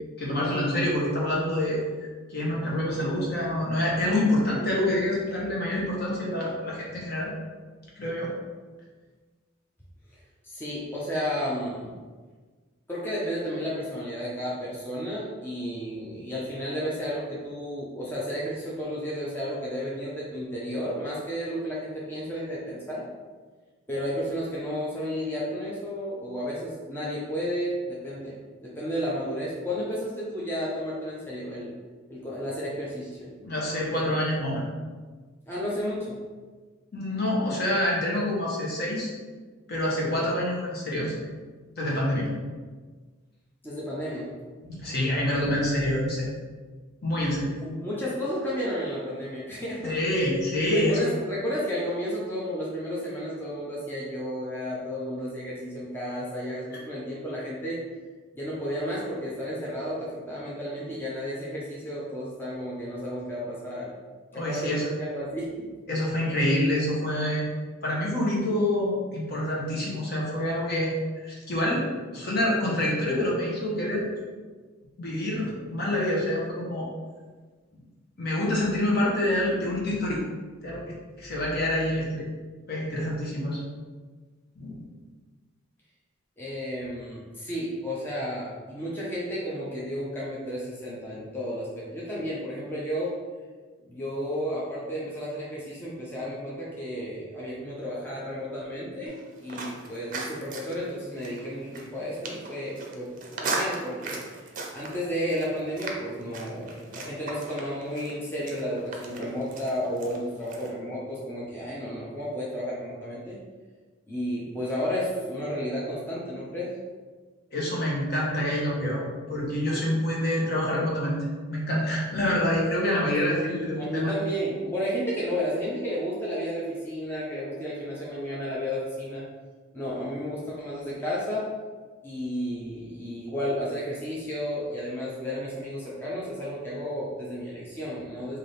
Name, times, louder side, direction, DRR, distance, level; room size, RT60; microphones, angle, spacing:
voice 1, 0.2-1.8 2.3-7.3 8.0-8.3 33.4-34.7 36.9-39.1 39.7-41.2 41.8-42.3 44.7-46.3 47.0-47.5 49.8-51.0 64.3-64.8 65.9-67.5 67.8-70.9 71.2-71.9 72.1-74.0 75.0-76.9 78.2-80.2 80.6-82.3 82.7-83.6 84.6-84.8 117.5-119.0 119.3-121.2 121.5-124.1, left 1 dB, 50° left, -4 dB, 1.0 m, -27 dB
voice 2, 10.4-12.0 12.9-23.0 23.9-31.7 32.1-33.3 35.5-36.2 43.6-44.3 47.6-50.3 50.7-57.8 58.3-63.9 64.3-65.7 86.4-93.2 93.9-113.3 114.1-116.7 123.3-129.2 129.7-131.5 132.0-138.4, equal, 10° left, -7 dB, 0.6 m, -32 dB
sound 1, 99.1-110.7, right 3 dB, 40° right, 0.6 m, -38 dB
3.4 x 2.7 x 4.0 m, 1.4 s
head